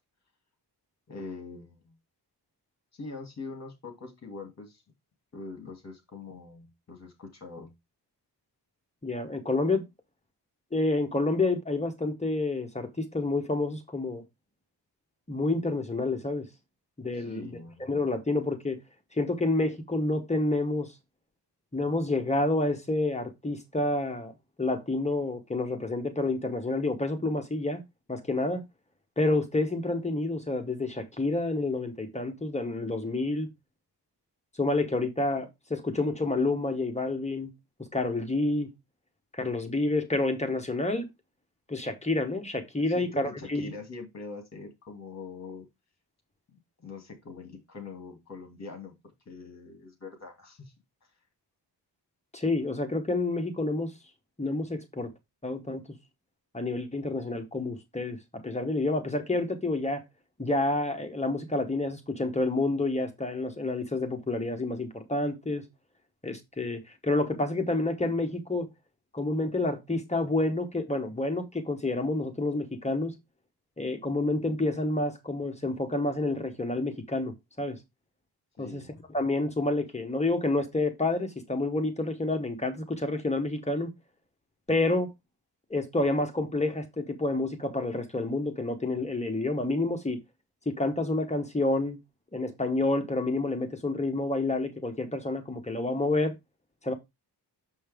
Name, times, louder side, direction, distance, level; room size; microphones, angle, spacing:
voice 1, 1.1-2.0 2.9-4.8 5.3-7.7 17.1-17.8 42.8-45.7 46.8-48.9 49.3-50.7 78.6-79.0, left 3 dB, 40° left, 2.3 m, -43 dB
voice 2, 9.0-9.8 10.7-14.2 15.3-16.5 17.0-18.8 19.1-20.9 21.7-24.3 24.6-27.8 28.1-28.6 29.2-33.5 34.6-37.5 37.8-38.7 39.3-41.1 41.7-43.7 52.3-53.9 54.4-55.1 55.4-55.8 56.5-60.0 60.4-65.6 66.2-68.7 69.1-73.1 73.8-77.8 78.6-78.8 79.1-83.9 84.7-85.1 85.7-90.2 90.7-92.0 92.3-96.3 96.8-96.9, left 2 dB, 15° left, 0.9 m, -29 dB
6.6 x 5.4 x 3.4 m
wide cardioid pair, 165°, 41 cm